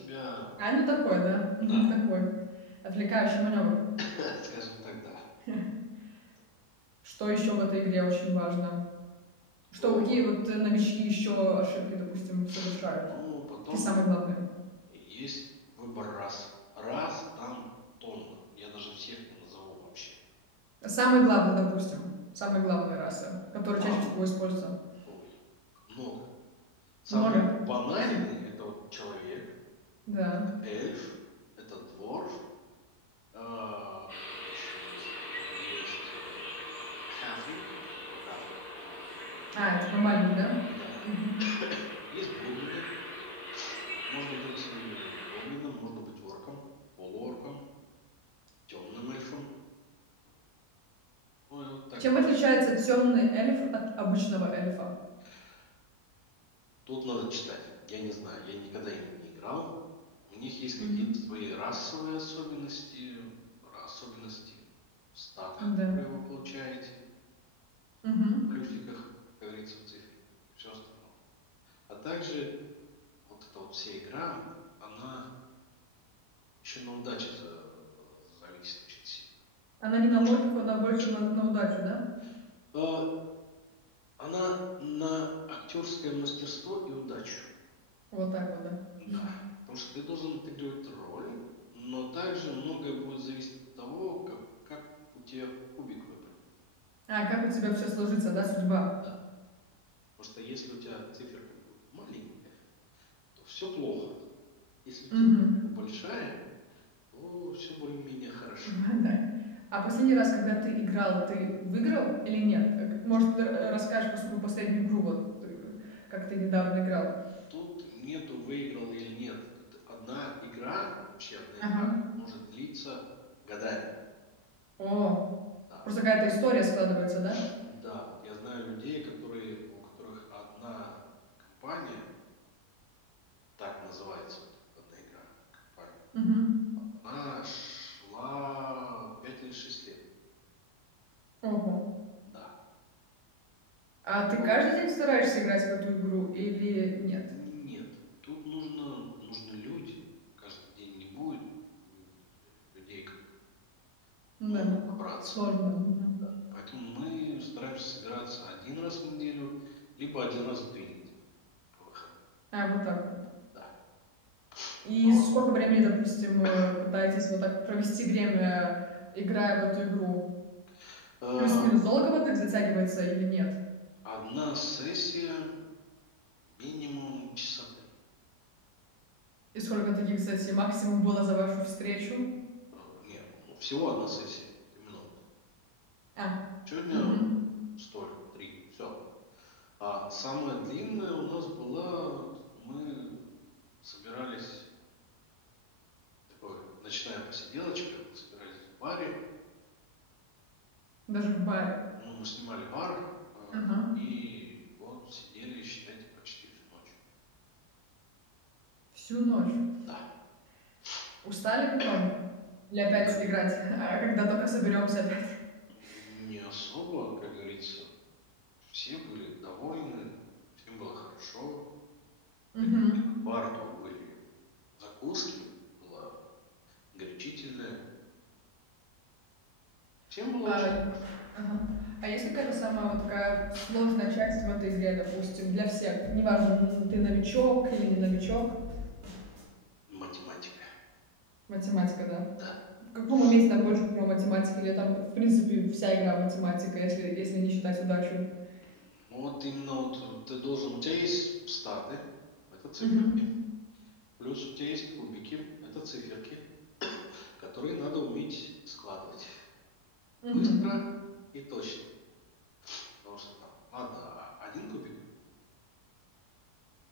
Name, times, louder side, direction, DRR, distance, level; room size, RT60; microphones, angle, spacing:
voice 1, 0.0-0.6 1.6-1.9 4.0-5.2 9.8-10.2 12.5-12.8 13.1-13.9 14.9-15.5 15.8-16.5 16.7-17.7 18.0-20.2 23.3-23.4 23.7-24.1 25.0-25.4 25.9-26.3 27.0-29.5 30.6-31.2 31.7-32.4 33.3-34.1 34.4-35.1 35.3-36.6 37.1-37.8 38.2-38.5 40.7-41.0 41.4-42.8 43.5-43.8 44.1-46.6 47.0-47.6 48.7-49.5 51.5-52.0 55.2-55.7 56.9-59.7 60.3-63.3 63.6-64.6 65.1-67.0 68.5-69.1 69.4-70.1 70.6-71.1 71.7-71.8 72.0-72.5 73.3-74.4 74.8-75.3 76.6-79.3 80.2-80.3 81.0-81.1 82.2-82.4 82.7-83.0 84.2-87.5 89.0-91.4 91.7-94.4 94.7-94.8 95.3-95.5 95.8-96.3 99.0-99.1 100.2-102.6 103.0-103.1 103.4-104.1 104.9-105.2 105.7-106.3 107.1-108.8 117.5-119.4 119.9-120.9 121.2-121.9 122.2-123.0 123.4-123.9 125.7-125.9 127.3-131.0 131.4-132.0 133.6-134.4 134.7-135.3 135.8-135.9 137.0-140.0 142.3-142.5 144.3-144.5 147.2-147.9 148.2-150.0 150.4-151.4 151.8-152.1 152.4-153.0 154.4-155.4 156.2-161.2 161.8-162.1 163.5-163.7 164.5-165.2 166.4-166.7 170.7-171.7 174.0-175.6 176.5-177.9 182.7-184.5 184.7-185.1 186.7-187.2 187.8-188.9 189.3-193.3 193.8-194.6 196.4-199.1 202.0-203.1 203.3-206.0 206.2-206.9 209.9-210.1 210.8-211.1 211.8-212.0 212.9-213.3 215.7-217.9 218.6-220.2 220.7-221.6 223.2-224.2 224.8-225.5 225.8-226.2 226.9-227.8 230.1-231.0 233.5-233.7 239.9-240.8 242.4-242.5 243.1-243.3 248.6-252.0 252.5-253.0 254.2-256.4 256.8-259.5 260.3-260.8 261.3-261.9 262.6-264.9, left 3 dB, 75° left, 0 dB, 1.0 m, -39 dB
voice 2, 0.6-2.2 2.8-3.8 5.5-5.7 7.0-8.8 9.7-13.0 13.7-14.5 20.8-22.1 22.4-24.7 27.1-27.4 28.0-28.1 30.1-30.6 39.5-40.6 41.0-41.4 52.0-54.9 60.8-61.1 65.6-66.0 68.0-68.5 79.8-82.1 88.1-88.8 89.1-89.3 97.1-98.9 105.1-105.6 108.6-109.2 109.7-115.2 115.4-117.1 121.6-122.0 124.8-125.2 125.9-127.4 136.1-136.6 141.4-141.9 144.1-147.2 154.4-154.7 155.3-156.2 162.5-163.2 164.8-168.7 169.1-170.2 171.4-173.5 179.5-182.3 186.2-186.4 186.9-187.3 201.1-201.8 203.5-204.0 209.0-209.6 211.3-212.1 212.7-215.4 215.8-216.1 222.5-223.1 230.4-230.8 231.3-231.7 232.0-233.4 233.7-238.5 241.5-242.3 242.9-248.2 252.8-253.2 260.2-260.6, equal, 85° right, -1 dB, 1.2 m, -28 dB
sound 1, 34.1-45.4, left 1 dB, 5° left, 1.1 m, -41 dB
sound 2, 230.7-239.5, left 3 dB, 70° right, 1.0 m, -44 dB
2.8 x 2.4 x 2.3 m, 1.2 s
omnidirectional pair, 1.7 m